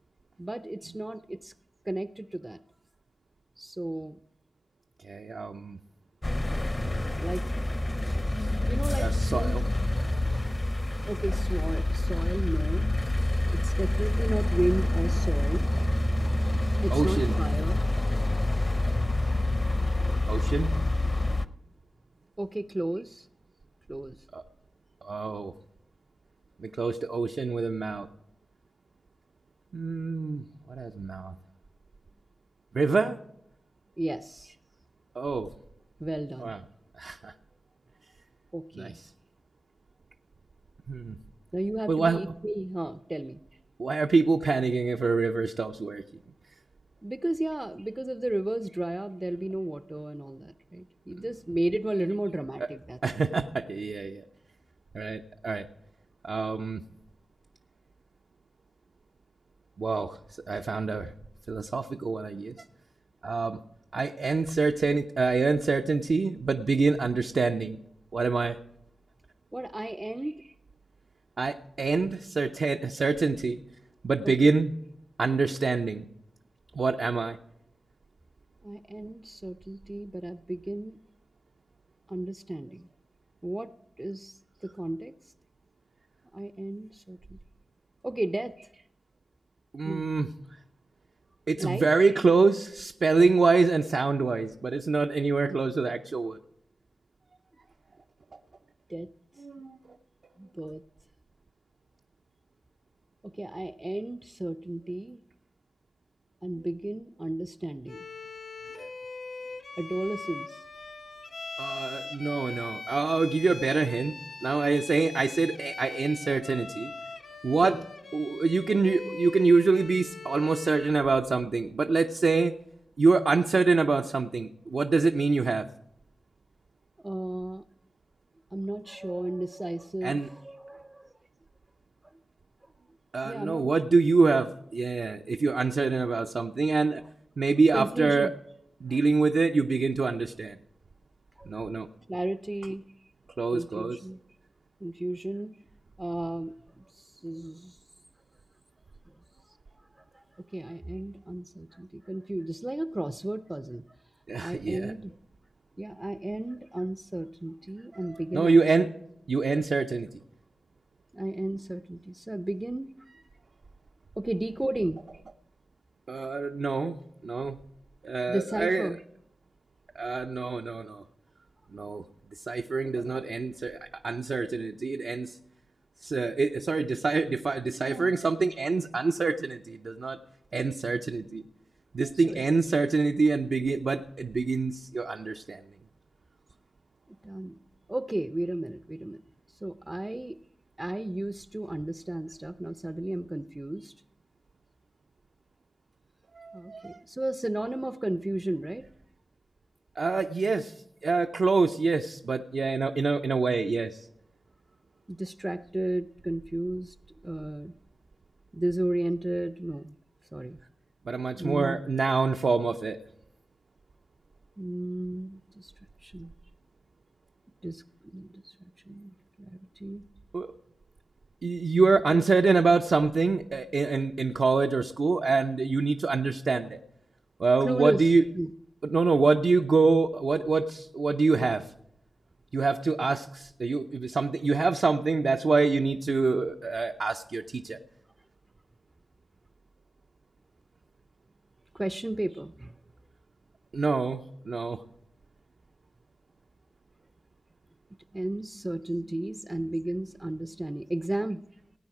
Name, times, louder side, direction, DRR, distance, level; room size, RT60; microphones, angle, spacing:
voice 1, 0.4-1.5 1.8-2.6 3.6-4.2 7.2-7.4 8.7-9.6 11.0-12.9 13.5-15.7 16.8-17.8 22.4-23.3 23.9-24.3 34.0-34.5 36.0-36.5 38.5-39.0 41.5-43.4 47.0-53.0 69.5-70.4 74.2-74.6 78.6-81.0 82.1-82.9 83.4-85.3 86.3-87.4 88.0-88.7 89.8-90.1 91.6-91.9 98.9-99.1 100.4-100.8 103.2-105.2 106.4-108.1 109.8-110.6 117.6-117.8 127.0-127.6 128.5-131.1 133.2-133.7 137.7-138.3 138.9-139.0 141.4-141.7 142.1-142.8 143.5-144.2 144.8-145.5 146.0-147.8 149.1-149.2 149.5-149.6 149.9-153.8 154.4-155.2 155.8-158.7 161.1-162.9 164.2-165.0 168.3-169.0 182.1-182.4 187.1-187.6 187.9-189.2 189.5-190.4 190.8-193.9 196.5-198.9 205.1-206.9 207.2-207.7 208.5-209.9 210.3-210.6 211.4-211.8 214.6-215.7 216.0-216.3 217.6-220.0 222.1-222.2 227.6-228.1 228.3-228.5 241.7-242.8 248.1-251.4, right 1 dB, 25° right, 11 dB, 0.4 m, -34 dB
voice 2, 5.0-5.8 6.8-7.0 8.4-8.5 8.9-9.7 16.9-17.4 20.3-20.7 24.3-24.4 25.0-25.5 26.6-28.1 29.7-31.3 32.7-33.2 35.2-35.5 36.4-36.6 37.0-37.3 38.7-39.1 40.9-41.2 41.9-42.2 43.8-46.0 51.2-51.3 53.0-54.2 54.9-55.7 56.2-56.8 59.8-60.2 60.5-61.1 61.5-62.6 63.2-63.6 63.9-67.8 68.1-68.6 71.4-73.6 74.0-74.7 75.2-76.0 76.7-77.4 89.7-90.3 91.5-96.4 99.4-99.7 108.8-108.9 111.6-114.1 114.4-116.9 117.4-117.8 118.1-122.5 123.0-125.7 130.0-130.3 133.1-137.0 137.4-138.4 138.8-140.6 141.5-141.9 143.4-144.0 154.3-154.9 157.9-158.9 159.3-160.1 166.1-167.0 167.2-167.6 168.0-168.9 170.0-171.0 171.7-172.0 172.5-175.4 176.0-180.2 180.5-181.4 181.9-185.6 196.4-197.0 200.0-200.7 201.0-204.1 211.1-213.0 220.3-220.5 221.4-226.8 227.4-228.2 228.8-231.7 232.5-237.8 243.7-244.8, right 4 dB, 75° right, 4 dB, 0.5 m, -26 dB
sound 1, 6.2-21.5, left 1 dB, 30° left, 0.6 m, -27 dB
Bowed string instrument, 107.9-121.1, left 3 dB, 70° left, 0.7 m, -41 dB
17.0 x 9.0 x 4.8 m, 0.73 s
cardioid pair, 55°, 0 cm